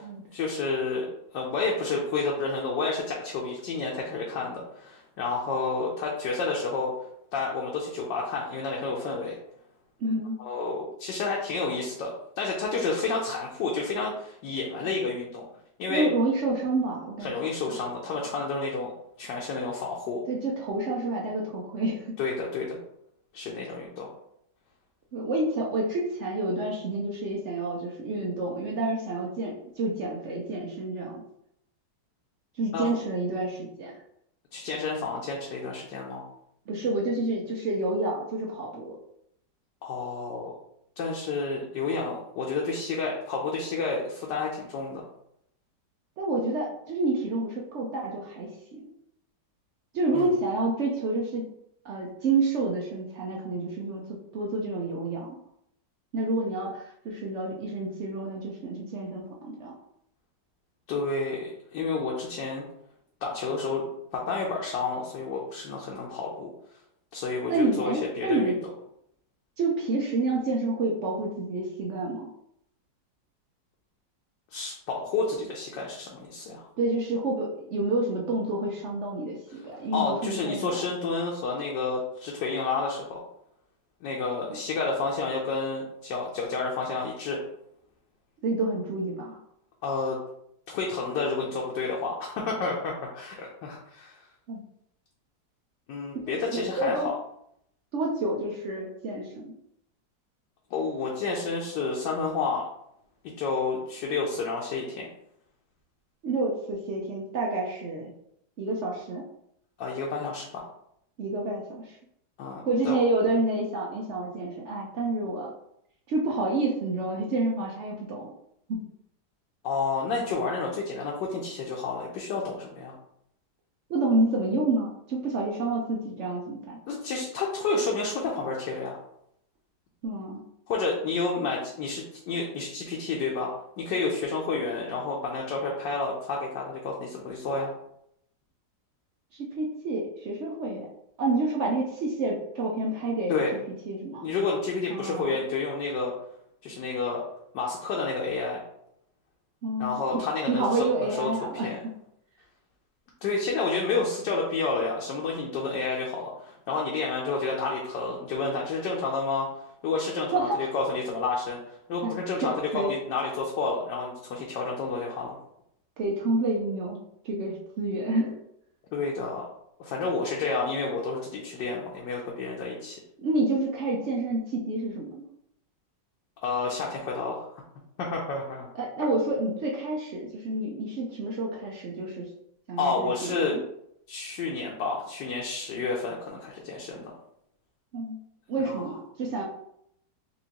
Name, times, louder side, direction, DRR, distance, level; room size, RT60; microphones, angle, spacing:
voice 1, 0.3-1.1 1.3-6.9 7.3-9.4 10.0-10.1 10.4-15.4 15.8-16.1 17.2-18.9 19.2-20.2 22.2-22.8 23.3-24.1 32.7-32.9 34.5-36.2 39.8-40.5 41.0-45.0 50.1-50.3 60.9-62.6 63.2-63.8 64.1-66.5 67.1-68.5 74.5-76.7 79.9-83.2 84.0-87.4 89.8-90.2 90.7-94.2 95.9-97.0 100.7-102.6 103.4-105.1 109.8-110.7 112.4-113.0 119.6-123.0 126.9-129.0 130.7-133.5 133.8-137.7 143.3-143.5 144.2-146.1 146.6-147.2 147.5-148.6 149.8-151.8 153.2-159.5 159.8-161.6 161.9-165.4 168.9-169.4 169.8-173.0 176.4-177.5 178.0-178.7 182.8-183.6 184.1-187.1 188.6-188.8, left 4 dB, 75° left, -2 dB, 1.3 m, -30 dB
voice 2, 10.0-10.4 15.9-17.3 20.3-22.0 25.1-31.2 32.6-33.9 36.7-39.0 46.2-48.9 49.9-51.4 51.8-55.4 56.1-59.7 67.5-68.6 69.6-72.3 76.8-80.8 84.5-84.6 88.4-89.4 94.5-94.6 96.3-97.1 97.9-99.5 106.2-108.1 108.6-109.2 111.2-111.8 112.7-115.5 116.1-118.3 118.7-118.8 123.9-126.8 130.0-130.4 139.3-140.9 141.2-143.4 143.9-144.2 144.9-145.4 149.6-151.7 160.3-160.6 162.0-163.0 166.0-167.0 167.2-168.4 173.2-175.2 178.7-182.3 182.7-183.6 187.9-188.2 188.5-189.4, right 2 dB, 80° right, -2 dB, 0.6 m, -29 dB
4.2 x 2.6 x 2.8 m, 0.74 s
omnidirectional pair, 2.0 m